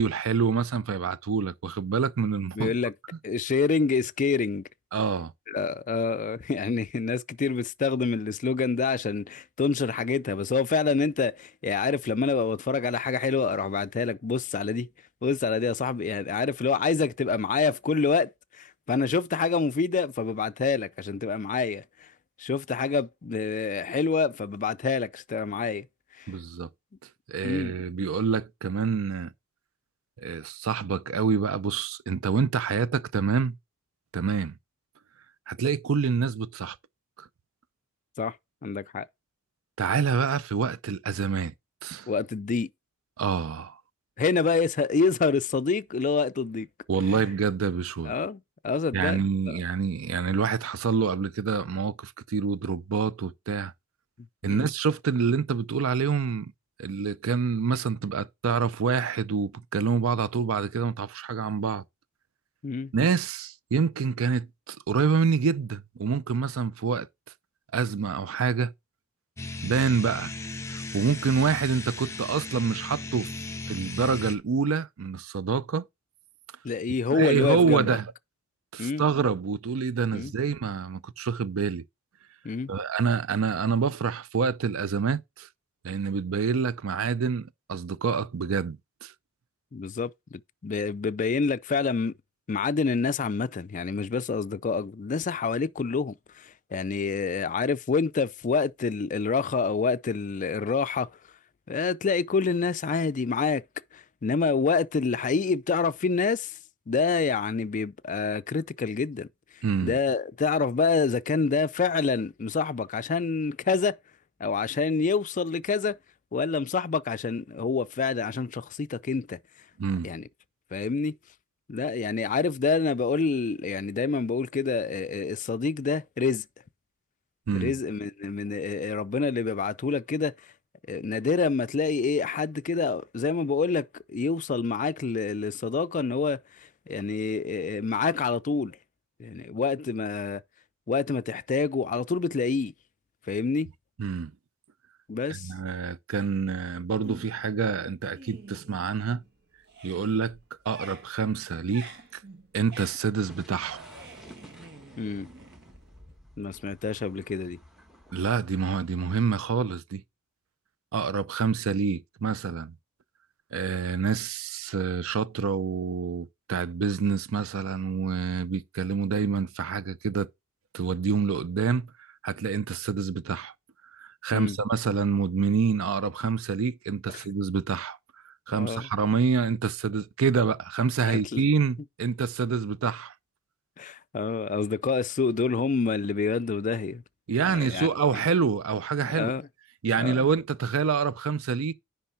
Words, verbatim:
الحلو مثلا فيبعته لك، واخد بالك من بيقول الموضوع. لك شيرنج از كيرنج. اه. يعني ناس كتير بتستخدم السلوجان ده عشان تنشر حاجتها، بس هو فعلا انت يعني عارف لما انا ببقى بتفرج على حاجه حلوه اروح بعتها لك، بص على دي، بص على دي يا صاحبي، يعني عارف اللي هو عايزك تبقى معايا في كل وقت. فانا شفت حاجه مفيده فببعتها لك عشان تبقى معايا، شفت حاجه ب- حلوه فببعتها لك عشان تبقى معايا. بالظبط. امم. آه بيقول لك كمان، آه صاحبك قوي بقى، بص انت وانت حياتك تمام، تمام، هتلاقي كل الناس بتصاحبك. صح، عندك حق. تعالى بقى في وقت الأزمات. وقت الضيق، اه. هنا بقى يظهر يظهر الصديق اللي هو وقت الضيق. والله بجد يا بشوي. اه اه صدقني. يعني يعني يعني الواحد حصل له قبل كده مواقف كتير ودروبات وبتاع. الناس شفت اللي انت بتقول عليهم، اللي كان مثلا تبقى تعرف واحد وبتكلموا بعض على طول، بعد كده ما تعرفوش حاجة عن بعض. مم. ناس يمكن كانت قريبة مني جدا، وممكن مثلا في وقت أزمة أو حاجة بان بقى. وممكن واحد انت كنت أصلا مش حاطه في الدرجة الأولى من الصداقة، تلاقيه هو اللي تلاقي واقف هو ده. جنبك. مم. تستغرب وتقول ايه ده، انا مم. ازاي ما ما كنتش واخد بالي. مم. انا انا انا بفرح في وقت الازمات، لان بتبين لك معادن اصدقائك بجد. بالظبط، بت- ب- بتبين لك فعلا معادن الناس عامة، يعني مش بس أصدقائك، الناس اللي حواليك كلهم. يعني آه، عارف وانت في وقت ال- الراحة أو وقت ال- الراحة، آه، تلاقي كل الناس عادي معاك. إنما وقت الحقيقي بتعرف فيه الناس ده يعني بيبقى كريتيكال جدا. امم. ده تعرف بقى إذا كان ده فعلا مصاحبك عشان كذا أو عشان يوصل لكذا، ولا مصاحبك عشان هو فعلا عشان شخصيتك انت. امم. يعني فاهمني. لا يعني عارف ده انا بقول، يعني دايما بقول كده، آه، آه، الصديق ده رزق. امم. رزق من من آه، آه، ربنا اللي بيبعته لك كده. آه، نادرا ما تلاقي ايه حد كده زي ما بقول لك يوصل معاك ل- للصداقة ان هو يعني آه، آه، معاك على طول. يعني وقت ما وقت ما تحتاجه على طول بتلاقيه. فاهمني. امم. بس. آه كان آه، برضو في حاجة انت اكيد تسمع عنها، يقول لك اقرب خمسة ليك انت السادس بتاعهم. امم. ما سمعتهاش قبل كده دي. لا دي مه... دي مهمة خالص دي. اقرب خمسة ليك مثلا، آه، ناس آه، شاطرة وبتاعت بيزنس مثلا، وبيتكلموا دايما في حاجة كده توديهم لقدام، هتلاقي انت السادس بتاعهم. خمسة امم. مثلا مدمنين، أقرب خمسة ليك انت السادس بتاعهم. خمسة اه. حرامية انت السادس كده بقى. خمسة هتل... هايفين انت السادس بتاعهم. اه اصدقاء السوق دول هم اللي بيودوا في داهية. يعني سوء أو يعني حلو أو حاجة حلوة. اه يعني اه. لو انت تخيل أقرب خمسة ليك،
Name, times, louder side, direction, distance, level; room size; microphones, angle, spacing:
voice 1, 0.0-2.7 4.9-5.3 26.3-26.7 27.3-29.3 30.2-33.6 34.1-34.6 35.5-36.8 37.2-37.3 39.8-41.5 41.8-42.1 43.2-43.8 46.9-48.1 48.9-53.7 54.4-56.5 56.8-61.8 62.9-67.1 67.7-68.7 69.6-70.3 70.7-73.3 73.7-75.9 77.1-78.0 78.7-81.8 82.7-85.5 85.8-89.1 109.6-110.0 119.8-120.1 127.5-127.7 144.0-144.3 145.4-149.2 149.8-150.4 150.7-152.2 152.5-153.8 158.1-160.0 160.9-162.7 163.5-170.3 170.7-171.9 172.2-173.5 174.0-178.0 178.5-183.1 187.3-189.3 189.8-191.7, right 6 dB, 75° right, 0.5 m, -27 dB
voice 2, 2.6-2.9 3.2-4.6 5.5-14.9 15.2-18.3 18.6-21.8 22.4-25.9 26.2-26.3 27.4-27.8 38.2-38.3 38.6-39.1 42.1-42.7 44.2-46.7 47.1-47.2 48.0-49.6 54.4-54.7 62.6-62.9 76.6-78.0 78.8-79.0 80.1-80.3 82.4-82.7 89.7-92.1 92.5-101.1 101.7-103.6 103.9-106.6 106.9-109.3 109.8-114.0 114.4-116.0 116.3-119.4 120.0-120.2 120.7-121.1 121.7-126.4 127.5-130.3 130.9-136.4 136.9-138.8 139.2-140.4 140.9-142.7 143.3-143.7 145.1-145.5 155.0-155.3 156.4-157.6 174.3-174.6 177.1-177.2 178.5-178.9 181.0-181.4 183.8-187.0 187.5-188.2 189.1-189.4 190.0-190.2, left 5 dB, 35° left, 0.4 m, -27 dB
Electric Ambience, 69.4-74.4, left 2 dB, 15° left, 0.8 m, -36 dB
sound 1, 147.0-147.6 148.0-149.3 149.6-156.1, right 3 dB, 50° right, 1.5 m, -47 dB
sound 2, 153.2-159.6, equal, ahead, 1.1 m, -52 dB
10.0 x 3.3 x 5.5 m
head